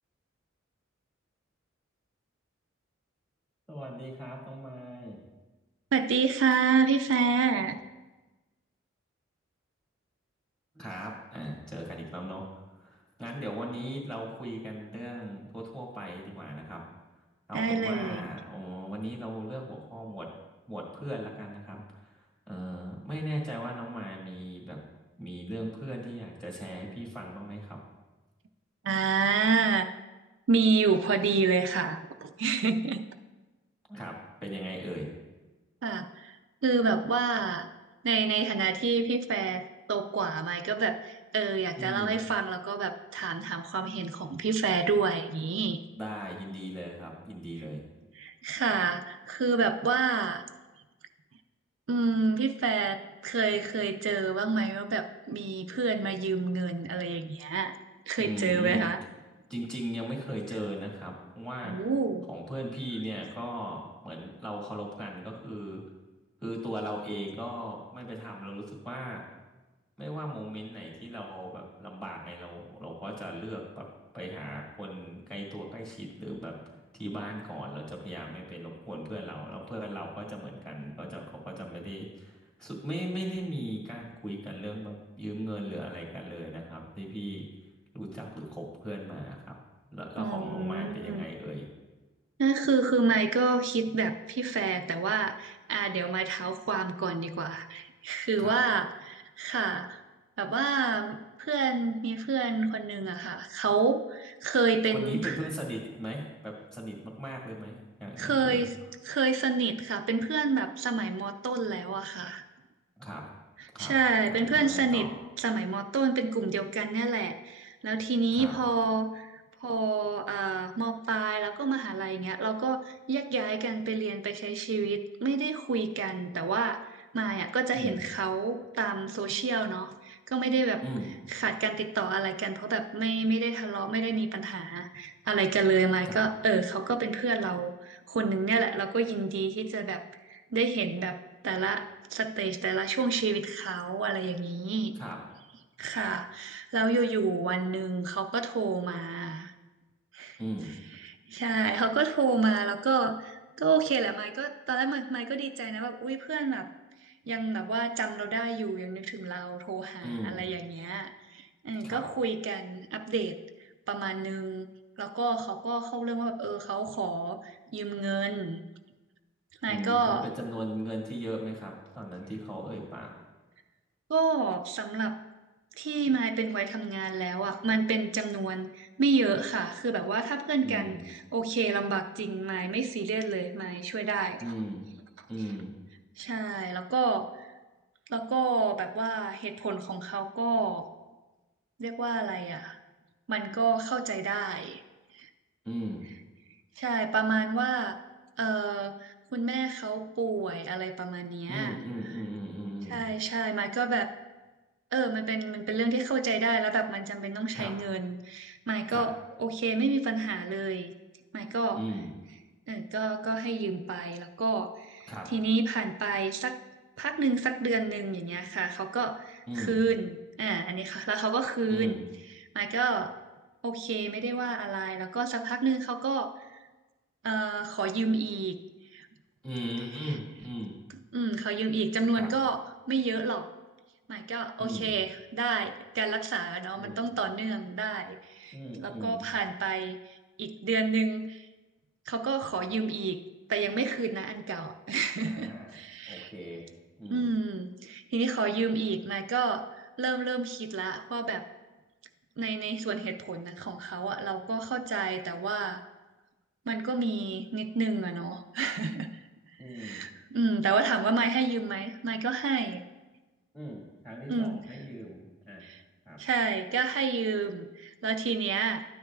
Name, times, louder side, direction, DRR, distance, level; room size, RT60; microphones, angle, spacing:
voice 1, 3.7-5.2 10.7-16.8 17.5-20.3 20.7-24.8 25.2-27.8 33.9-35.1 41.8-42.2 45.9-47.8 58.2-58.9 59.5-61.8 62.3-65.8 66.4-69.2 70.0-73.9 74.1-87.4 87.9-89.6 89.9-91.7 98.4-98.6 104.9-108.6 113.0-113.2 113.7-113.9 114.2-115.1 118.3-118.5 127.7-128.0 130.8-131.1 136.0-136.2 144.9-145.2 150.4-150.7 160.0-160.4 161.8-162.0 169.7-173.1 180.6-181.0 184.4-184.9 185.3-185.7 195.6-196.0 201.5-203.0 207.5-207.7 208.9-209.1 211.7-212.1 215.1-215.3 219.5-219.8 221.7-222.0 229.4-230.8 232.1-232.3 234.6-234.9 236.7-237.0 238.5-239.2 245.2-245.7 246.1-246.7 247.0-247.3 259.6-260.0 263.5-265.7 266.1-266.2, right 1 dB, 5° left, -3 dB, 1.9 m, -38 dB
voice 2, 5.9-7.8 17.5-18.3 28.8-29.9 30.5-33.0 35.8-36.4 36.6-37.7 38.0-45.8 48.2-50.4 51.9-57.7 58.1-59.0 61.6-62.3 90.2-91.2 92.4-100.0 100.4-105.4 108.2-108.7 109.0-112.4 113.8-115.1 115.4-130.8 131.3-140.0 140.3-144.9 145.8-149.5 150.1-150.4 151.0-156.7 157.3-163.3 163.9-164.7 165.0-168.6 169.6-170.3 174.1-175.2 175.8-184.5 186.2-187.5 188.1-190.9 191.8-192.8 193.3-194.8 195.1-195.3 196.8-198.0 198.4-201.8 202.9-204.1 204.9-209.1 209.4-210.9 211.3-211.8 212.7-216.6 217.0-222.0 222.5-223.2 223.6-226.3 227.2-228.5 228.9-229.1 231.1-233.5 234.1-241.4 242.1-243.2 243.5-246.3 247.1-249.7 250.0-251.4 252.4-255.8 256.7-259.1 259.7-262.8 264.3-264.6 265.6-265.8 266.2-268.8, right 4 dB, 80° right, 8 dB, 0.4 m, -29 dB
12.5 x 9.6 x 2.3 m, 1.1 s
head